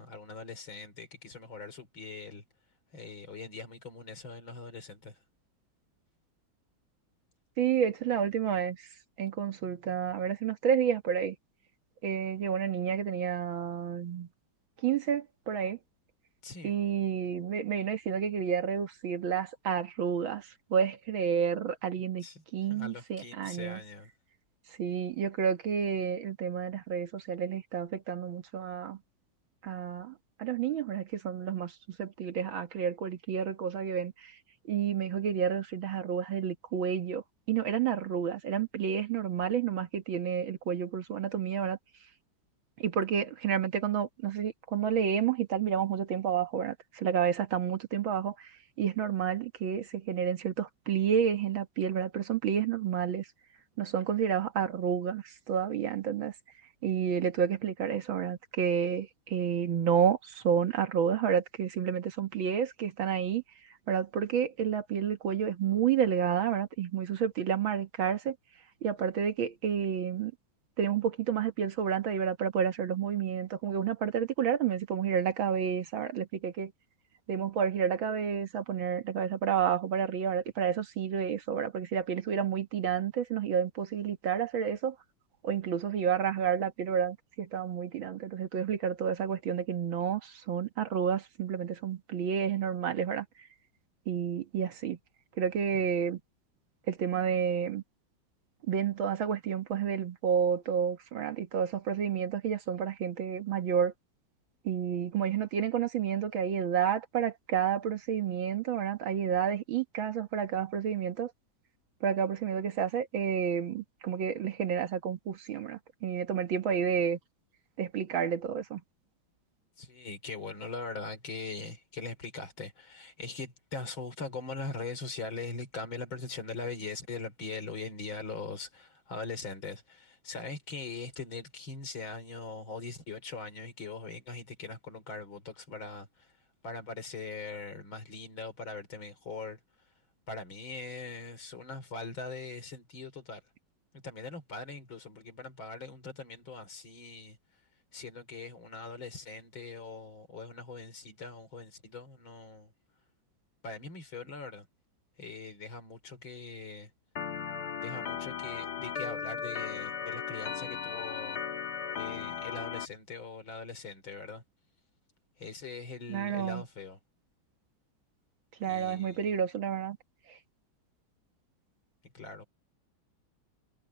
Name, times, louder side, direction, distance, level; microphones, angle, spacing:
voice 1, 0.0-2.4 2.9-5.2 16.4-16.7 22.2-22.4 22.7-24.1 95.7-95.9 119.8-139.6 140.3-143.4 143.9-147.6 147.9-152.7 153.6-154.7 155.2-156.9 157.8-161.4 161.9-164.4 165.4-167.0 168.6-169.4 172.0-172.5, left 4 dB, 80° left, 4.4 m, -41 dB
voice 2, 7.6-8.8 9.2-11.4 12.0-14.3 14.8-15.8 16.6-20.4 20.7-22.3 22.5-23.8 24.8-29.0 29.6-30.1 30.4-31.7 32.0-34.3 34.7-41.8 42.8-48.3 48.8-53.2 53.8-56.3 56.8-63.4 63.9-68.4 68.8-70.3 70.8-76.7 77.3-84.9 85.4-93.3 94.1-95.0 95.4-96.2 96.9-97.8 98.7-103.9 104.7-111.3 112.0-117.2 117.8-118.8 166.1-166.6 168.6-170.0, right 8 dB, 80° right, 2.3 m, -30 dB
Organ, 157.2-162.9, left 7 dB, 55° left, 1.7 m, -36 dB
omnidirectional pair, 2.2 m